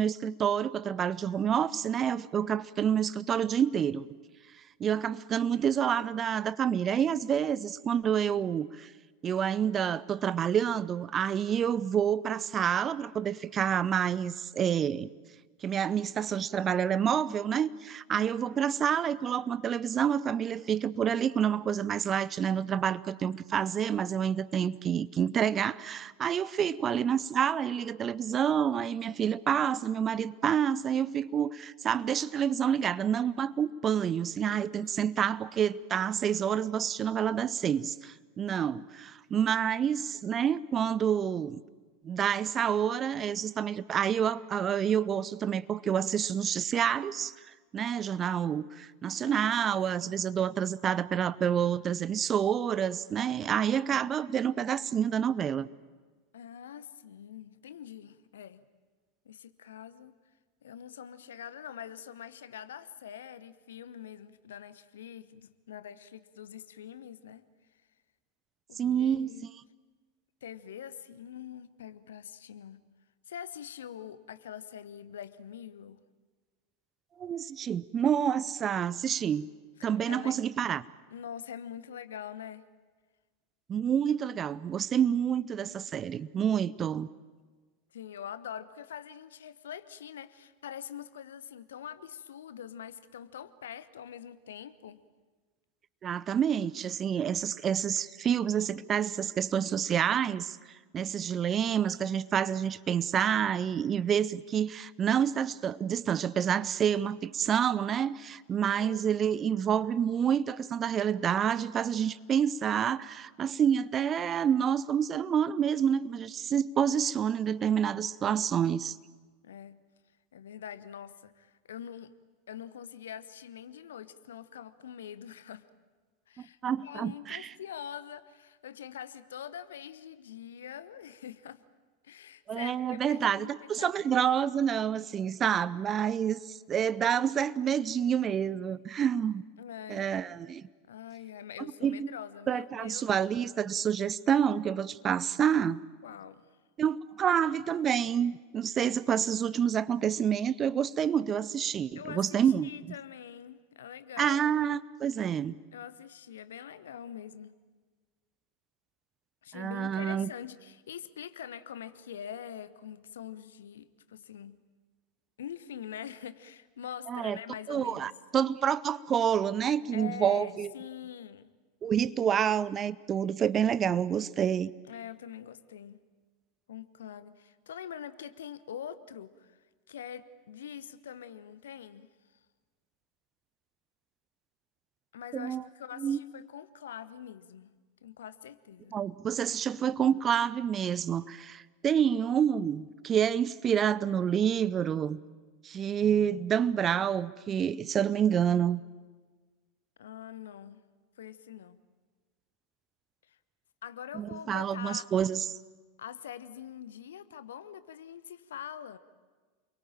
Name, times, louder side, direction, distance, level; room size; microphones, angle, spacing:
voice 1, 0.0-4.1 4.8-8.9 9.2-15.1 15.6-41.6 42.0-47.3 47.7-55.7 68.8-69.3 77.2-79.5 79.8-80.8 83.7-87.1 96.0-100.6 100.9-118.9 126.6-127.5 132.5-139.4 139.9-140.7 141.8-142.1 142.5-145.8 146.8-152.7 154.2-155.5 159.5-160.3 167.1-167.4 167.7-170.7 171.8-174.7 185.3-185.6 186.0-186.2 188.9-195.2 195.6-198.8 204.1-205.4, right 8 dB, 25° right, 0.7 m, -28 dB
voice 2, 2.2-2.6 18.1-18.3 34.5-34.7 38.5-38.8 49.2-50.2 56.3-58.6 59.2-60.1 60.6-67.4 68.7-69.4 70.4-72.8 73.3-76.0 79.8-80.3 81.1-82.6 87.9-95.0 108.8-109.1 118.3-118.4 119.4-119.8 120.3-122.1 122.5-125.7 126.3-131.6 132.0-134.3 139.6-140.1 140.9-143.1 146.0-146.4 151.9-154.4 155.7-157.6 159.4-164.6 165.4-168.1 169.9-171.5 174.9-176.0 176.7-179.6 179.9-182.1 185.1-187.7 188.0-189.0 200.0-200.8 201.2-201.8 203.3-203.4 203.8-205.1 206.0-209.0, left 9 dB, 65° left, 1.1 m, -44 dB
28.5 x 22.5 x 9.0 m
figure-of-eight pair, 85°, 0 cm